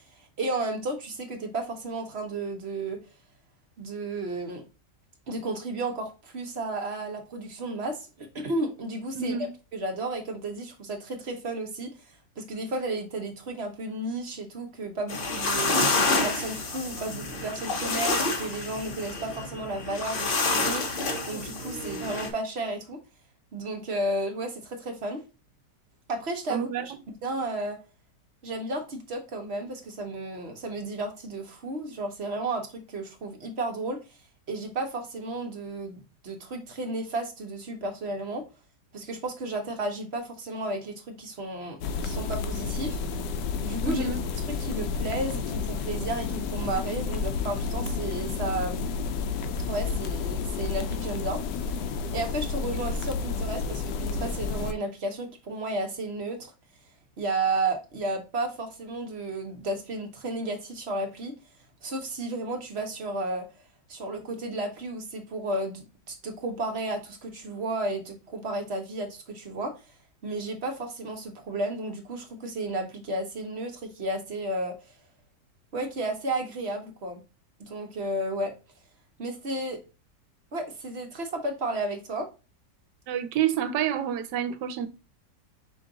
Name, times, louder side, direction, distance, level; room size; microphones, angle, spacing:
voice 1, 0.4-3.0 3.8-4.6 5.3-11.9 12.4-23.0 23.5-25.2 26.1-26.7 27.2-27.8 28.4-34.0 34.5-38.4 38.9-43.0 43.6-44.0 44.6-48.8 49.7-51.4 51.9-56.5 57.2-61.4 61.8-63.5 63.9-69.7 70.2-74.9 75.7-77.2 77.6-78.5 79.2-79.8 80.5-82.3, right 2 dB, 45° right, 1.0 m, -33 dB
voice 2, 9.1-9.5 26.5-26.9 43.8-44.2 83.1-84.9, right 8 dB, 80° right, 1.2 m, -28 dB
sound 1, 15.1-22.3, left 3 dB, 50° left, 0.7 m, -28 dB
sound 2, 41.8-54.7, left 5 dB, 80° left, 1.2 m, -31 dB
5.2 x 2.5 x 3.7 m
omnidirectional pair, 1.8 m